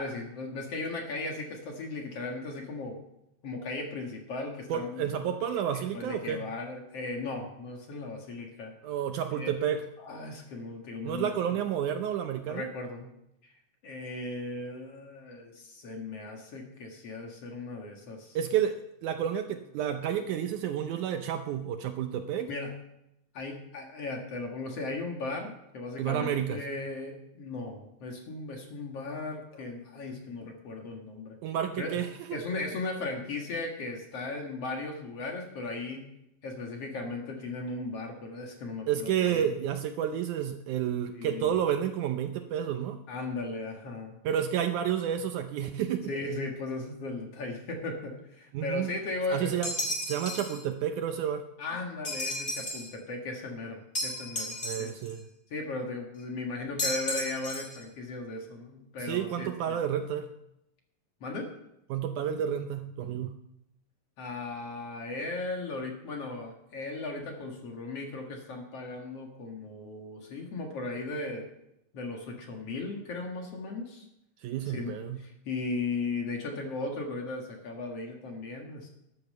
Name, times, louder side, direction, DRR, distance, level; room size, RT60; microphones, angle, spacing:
voice 1, 0.0-3.0 3.4-5.0 5.7-8.7 9.3-9.5 10.0-11.4 12.5-13.1 13.4-13.5 13.8-18.4 22.5-22.7 23.3-31.4 31.8-32.0 32.3-36.1 36.4-39.4 41.2-41.5 43.1-44.2 46.1-49.7 51.6-54.9 55.5-59.8 61.2-61.5 64.2-71.4 71.9-74.1 74.7-78.9, left 3 dB, 50° left, 2 dB, 2.5 m, -37 dB
voice 2, 4.7-6.5 8.8-9.9 11.0-12.7 18.4-22.5 26.0-26.6 31.4-32.4 38.9-43.0 44.2-46.1 48.5-48.9 49.3-51.5 54.6-55.3 59.0-60.3 61.9-63.4 74.4-75.2, right 9 dB, 75° right, 7 dB, 1.9 m, -30 dB
sound 1, 49.6-50.6 52.0-52.9 53.9-55.1 56.8-57.8, left 1 dB, 25° left, 1.4 m, -33 dB
13.0 x 8.9 x 6.7 m, 0.83 s
omnidirectional pair, 4.0 m